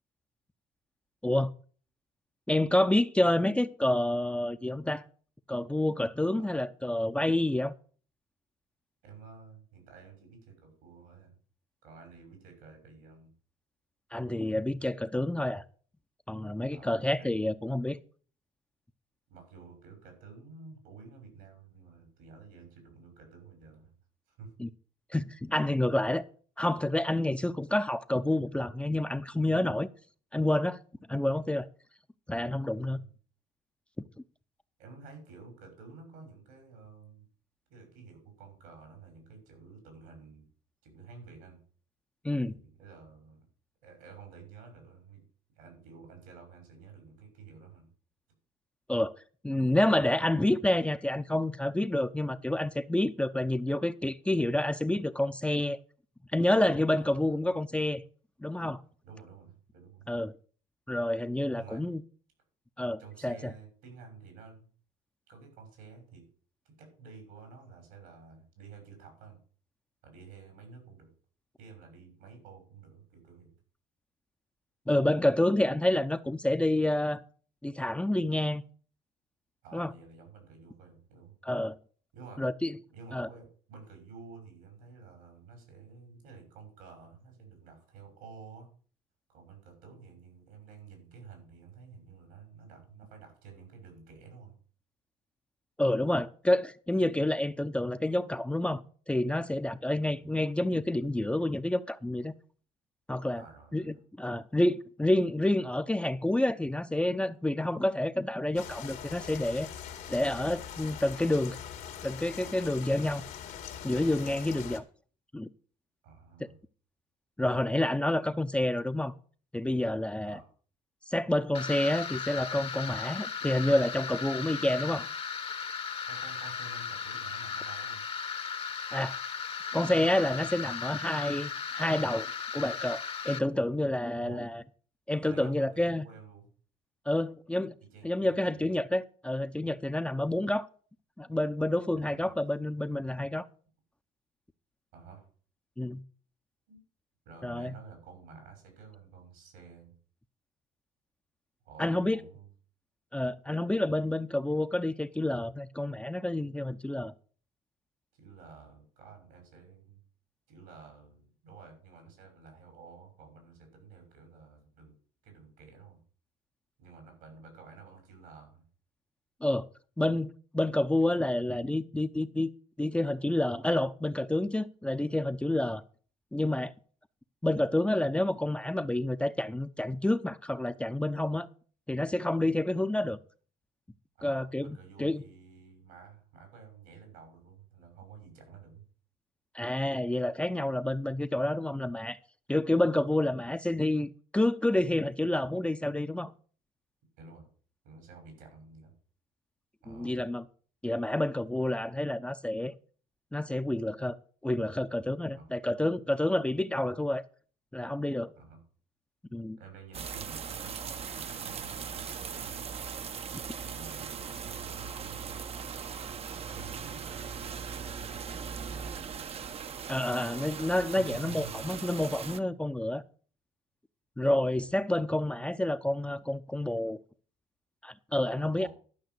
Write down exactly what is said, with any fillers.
Ủa, em có biết chơi mấy cái cờ gì không ta? Cờ vua, cờ tướng hay là cờ vây gì không? Em ờ, hiện tại em chỉ biết chơi cờ vua thôi à. Còn anh thì biết chơi cờ cờ gì không? Anh thì biết chơi cờ tướng thôi à. Còn mấy cái cờ Ờ, khác thì cũng không biết. Mặc dù kiểu cờ tướng phổ biến ở Việt Nam nhưng mà từ nhỏ tới giờ em chưa đụng vô cờ tướng bao giờ. Ừ. Anh thì ngược lại đó. Không, thực ra anh ngày xưa cũng có học cờ vua một lần nha, nhưng mà anh không nhớ nổi. Anh quên đó, anh quên mất tiêu rồi. Tại anh không đụng nữa. Em thấy kiểu cờ tướng nó có những cái ờ, cái là ký hiệu của con cờ nó là những cái chữ tượng hình, chữ Hán Việt anh. Ừ. Thì cái là em, em không thể nhớ được. Anh chịu anh chơi lâu thì anh sẽ nhớ được những cái ký hiệu đó hơn. Ờ. Nếu mà để anh viết ra nha thì anh không thể viết được, nhưng mà kiểu anh sẽ biết được là nhìn vô cái ký, ký hiệu đó anh sẽ biết được con xe. Anh nhớ là như bên cờ vua cũng có con xe, đúng không? Đúng rồi, đúng rồi, đúng rồi. Ừ. Rồi hình như là Nhưng mà cũng ờ trong sao sao. xe tiếng Anh thì nó có cái con xe thì cái cách đi của nó là sẽ là đi theo chữ thập á anh, và đi theo mấy nước cũng được, chứ em là đi mấy ô cũng được, kiểu kiểu vậy. Ừ, bên cờ tướng thì anh thấy là nó cũng sẽ đi ờ, đi thẳng đi ngang, đúng À, không? vậy là giống bên cờ vua của em, hiểu. Ờ. nhưng mà Rồi ti- nhưng mà ờ. của em, bên cờ vua thì em thấy là nó sẽ, cái này con cờ nó sẽ được đặt theo ô á. Còn bên cờ tướng thì hình như em đang nhìn cái hình thì em thấy hình như là nó nó đặt nó phải đặt trên những cái đường kẻ đúng không? Ừ, đúng rồi, cái giống như kiểu là em tưởng tượng là cái dấu cộng đúng không, thì nó sẽ đặt ở ngay ngay giống như cái điểm giữa của những cái dấu cộng vậy đó. Hoặc là À rồi. ri- ờ, riêng riêng riêng ở cái hàng cuối á, thì nó sẽ nó vì nó không có thể có tạo ra dấu cộng được thì nó sẽ để để ở từng cái đường, từng cái cái cái đường giao nhau giữa đường ngang với đường dọc. Ừ. À, Rồi hồi nãy là anh nói là có con xe rồi đúng không, thì bây giờ là à, sát bên con xe á, thì sẽ là con con mã, thì hình như là trong cờ vua cũng y chang đúng không? con con con xe bên cờ tướng là nó nằm ở đâu không? À, con xe á, là nó sẽ nằm ở hai hai đầu của bàn cờ. Em tưởng tượng như là Ồ, là em tưởng nó tượng như giống là hình chữ cái nhật của em luôn. ừ, giống Y chang. giống như cái hình chữ nhật đấy. Ừ, hình chữ nhật thì nó nằm ở bốn góc, bên bên đối phương hai góc và bên bên mình là hai góc. À hả. Ừ. Rồi hồi nãy Rồi anh nói là con mã sẽ kế bên con xe. anh Ồ không biết cũng. ờ, anh không biết là bên bên cờ vua có đi theo chữ L hay con mã nó có đi theo hình chữ L. Chữ L có anh, em sẽ chữ L đúng rồi, nhưng mà nó sẽ là theo ô, còn bên anh sẽ tính theo kiểu là đường, cái đường kẻ đúng không? Nhưng mà nó bên bên các bạn nó vẫn là chữ L. ờ bên bên cờ vua á là là đi đi đi đi đi theo hình chữ L, à lộn, bên cờ tướng chứ là đi theo hình chữ L. Nhưng mà bên cờ tướng á là nếu mà con mã mà bị người ta chặn chặn trước mặt hoặc là chặn bên hông á, thì nó sẽ không đi theo cái hướng đó được. À, Ờ, kiểu bên cờ vua kiểu thì mã mã của em nhảy lên đầu được luôn là không có gì chặn nó được. À, vậy là khác nhau là bên bên cái chỗ đó đúng không, là mã kiểu kiểu bên cờ vua là mã sẽ đi cứ cứ đi theo hình chữ L, muốn đi sao đi đúng không? Dạ đúng rồi, nó sẽ không bị chặn gì hết. Ờ, Vậy là mà vậy là mã bên cờ vua là anh thấy là nó sẽ nó sẽ quyền lực hơn quyền lực hơn cờ tướng rồi đó, ờ, tại cờ tướng cờ tướng là bị biết đầu là thua rồi, là không đi được. ờ. Ừ. Em đang nhìn cái hình nó có cái cách nhảy nó cũng ok. Nhưng mà Ờ, ờ, ờ, nó nó nó dạng nó mô phỏng á, nó mô phỏng con ngựa. Rồi sát bên con mã sẽ là con ờ, con con bồ. Ờ anh không biết. ồ,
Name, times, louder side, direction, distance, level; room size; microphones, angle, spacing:
voice 1, 2.5-5.0 5.5-7.7 14.1-15.6 16.3-18.0 24.6-24.7 25.1-26.2 26.6-29.9 30.3-30.8 31.1-31.7 32.3-33.0 42.2-42.5 48.9-49.1 49.4-55.8 56.3-58.0 58.4-58.8 60.1-60.3 60.9-62.0 62.8-63.5 74.9-77.2 77.6-78.6 79.7-79.9 81.5-81.8 82.4-82.8 83.1-83.3 95.8-102.3 103.1-103.4 103.7-109.7 110.1-111.6 112.0-113.2 113.8-114.8 115.3-115.5 117.4-119.1 119.5-120.4 121.1-125.1 128.9-129.2 129.7-132.3 132.5-134.6 135.1-136.1 137.1-137.7 138.0-140.7 141.2-143.4 145.8-146.0 147.4-147.7 151.8-152.2 153.1-157.1 169.4-169.7 170.0-172.5 172.8-175.8 176.3-176.7 177.4-181.5 181.9-183.2 184.2-185.2 189.5-192.2 192.5-196.3 199.9-200.4 200.8-202.7 203.3-204.2 204.4-207.2 207.7-208.3 209.3-209.6 219.9-223.0 224.2-227.0 227.8-228.7, left 1 dB, 10° left, 0.6 m, -29 dB
voice 2, 9.0-11.3 11.8-13.3 16.7-17.3 19.3-23.9 24.4-24.5 32.8-33.1 34.8-37.3 37.7-40.5 40.8-41.6 42.4-43.4 43.8-45.2 45.6-47.9 56.9-57.4 59.0-60.1 61.5-61.8 63.0-64.7 65.3-66.2 66.6-69.4 70.0-71.1 71.6-73.5 79.6-81.3 82.1-82.4 82.9-88.7 89.3-94.5 103.3-103.9 114.4-114.6 116.0-116.6 120.2-120.5 124.3-124.6 126.1-128.0 134.1-134.5 135.2-136.5 137.9-138.1 138.4-138.6 142.0-142.3 144.9-145.2 146.7-146.8 147.2-149.9 151.6-152.5 158.2-160.0 160.5-164.9 165.2-166.0 166.8-168.6 184.2-188.8 197.2-197.5 197.8-198.9 199.8-200.3 205.4-205.5 208.4-208.6 209.6-212.8 213.5-215.4 216.5-219.5 220.9-221.5 224.2-224.7 228.3-228.7, right 5 dB, 90° right, 6.3 m, -51 dB
Rain With Cars, 108.5-114.8, left 8 dB, 75° left, 2.1 m, -42 dB
sound 1, 121.5-133.4, left 6 dB, 40° left, 1.1 m, -36 dB
sound 2, 209.9-222.4, right 7 dB, 45° right, 0.8 m, -39 dB
12.0 x 5.8 x 7.9 m
supercardioid pair, 80°, 15 cm